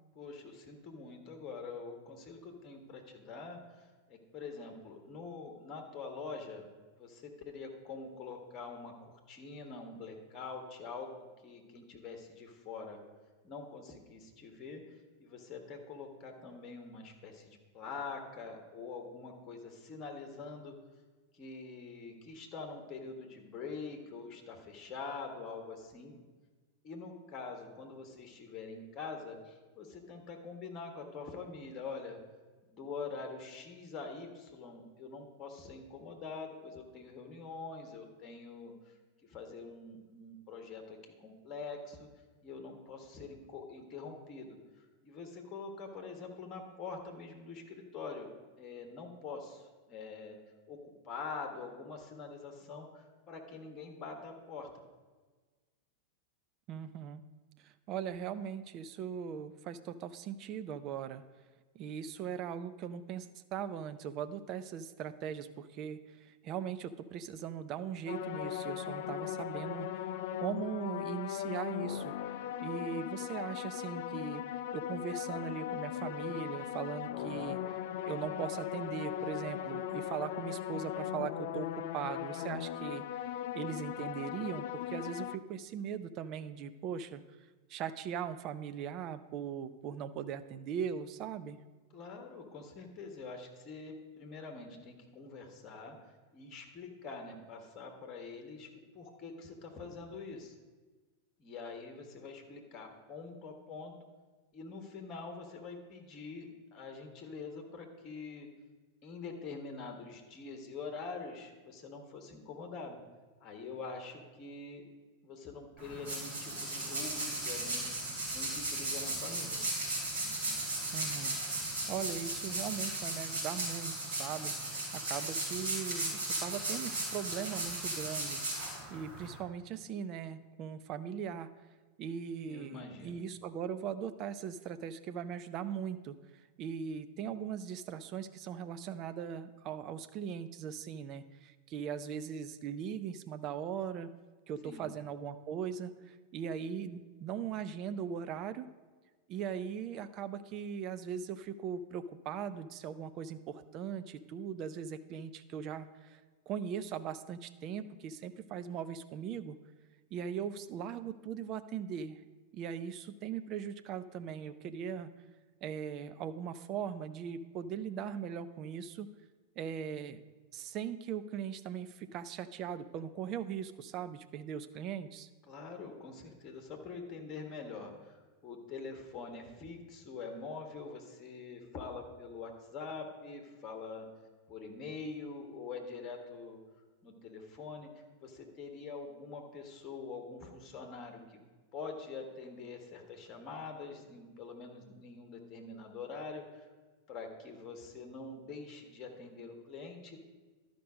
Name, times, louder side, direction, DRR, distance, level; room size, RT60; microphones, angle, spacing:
voice 1, 0.1-6.7 7.0-13.0 13.4-14.8 15.2-20.7 21.3-26.2 26.8-32.2 32.7-38.9 39.2-42.1 42.4-44.6 45.0-48.3 48.6-50.4 50.7-54.7 91.9-96.0 96.3-100.5 101.4-103.9 104.5-108.5 109.0-113.0 113.4-114.9 115.2-117.9 118.3-119.6 132.5-133.2 144.6-144.9 175.5-184.1 184.5-186.6 187.0-191.4 191.7-196.7 197.1-200.3, left 4 dB, 30° left, 4 dB, 1.4 m, -45 dB
voice 2, 56.7-57.2 57.6-61.2 61.7-70.1 70.4-72.1 72.6-77.6 78.0-87.2 87.7-91.6 120.9-121.4 121.9-128.4 128.9-131.5 132.0-136.2 136.6-144.1 144.5-148.7 149.3-156.2 156.5-159.6 160.1-162.2 162.5-165.1 165.6-169.1 169.6-170.2 170.5-175.3, right 8 dB, 35° right, 11 dB, 0.5 m, -40 dB
sound 1, 68.1-85.4, left 11 dB, 55° left, 0.3 m, -38 dB
sound 2, 115.8-129.4, right 2 dB, 55° right, 3.3 m, -36 dB
12.0 x 5.2 x 5.0 m, 1.3 s
figure-of-eight pair, 90°, 0 cm